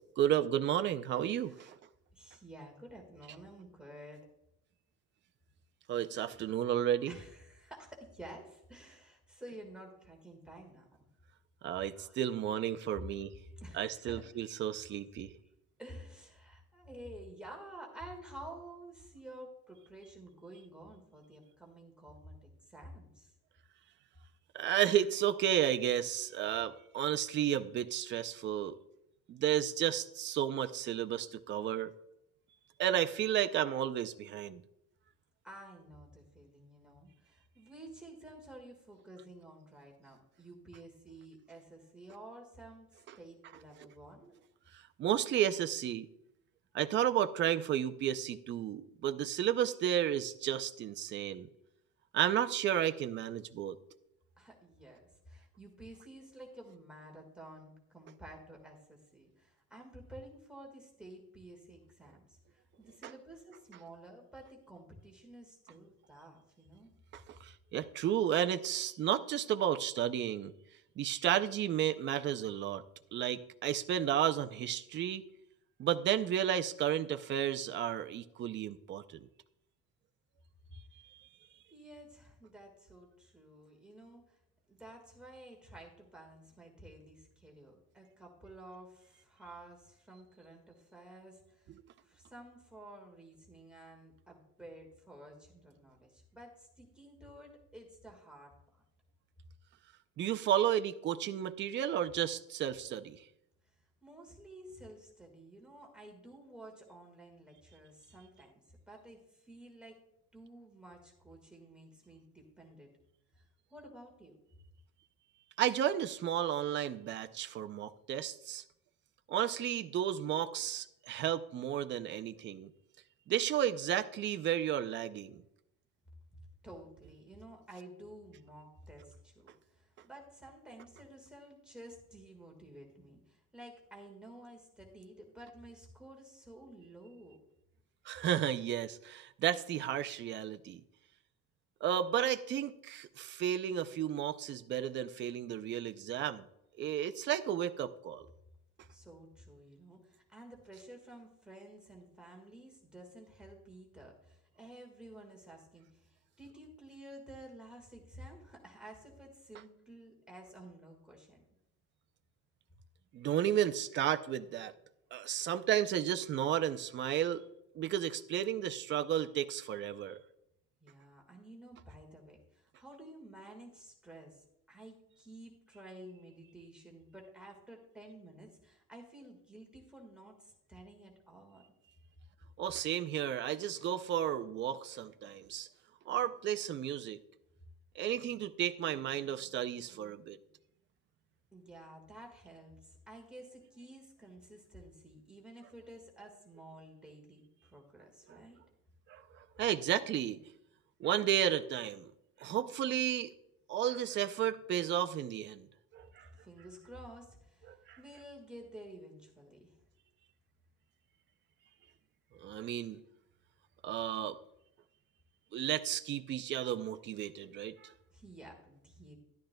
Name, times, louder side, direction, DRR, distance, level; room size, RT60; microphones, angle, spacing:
voice 1, 0.2-1.8 5.9-7.1 11.6-13.3 13.7-15.3 24.5-28.7 29.3-31.9 32.8-34.6 45.0-46.1 46.7-51.5 52.1-53.8 67.3-70.5 71.0-72.8 73.1-75.2 75.8-79.2 100.2-103.2 115.6-118.6 119.3-122.7 123.3-125.4 138.1-140.8 141.8-146.4 146.8-148.2 163.1-164.7 165.1-167.4 167.8-170.2 182.6-185.7 186.1-187.2 188.0-190.4 198.3-198.4 199.1-199.2 199.6-200.4 201.0-202.1 202.4-203.3 203.7-205.7 205.9-206.3 207.9-208.0 212.4-213.0 213.8-214.4 215.5-217.9, right 11 dB, 40° right, 10 dB, 0.4 m, -32 dB
voice 2, 2.1-4.2 6.2-6.6 7.0-10.9 11.9-12.2 12.5-12.6 13.6-14.4 14.9-15.3 15.8-23.3 24.9-25.1 26.7-26.9 35.4-44.3 54.4-66.9 80.7-80.8 81.7-84.4 84.7-91.7 92.0-98.5 104.0-108.6 108.9-109.2 109.5-110.0 110.3-112.9 113.3-113.4 113.7-114.4 126.6-137.4 148.9-161.4 170.8-181.6 191.5-198.6 206.4-209.7 212.9-213.0 214.1-214.5 218.1-219.2, right 1 dB, 5° right, 0 dB, 1.6 m, -52 dB
13.0 x 11.5 x 2.2 m, 0.81 s
cardioid pair, 175°, 30 cm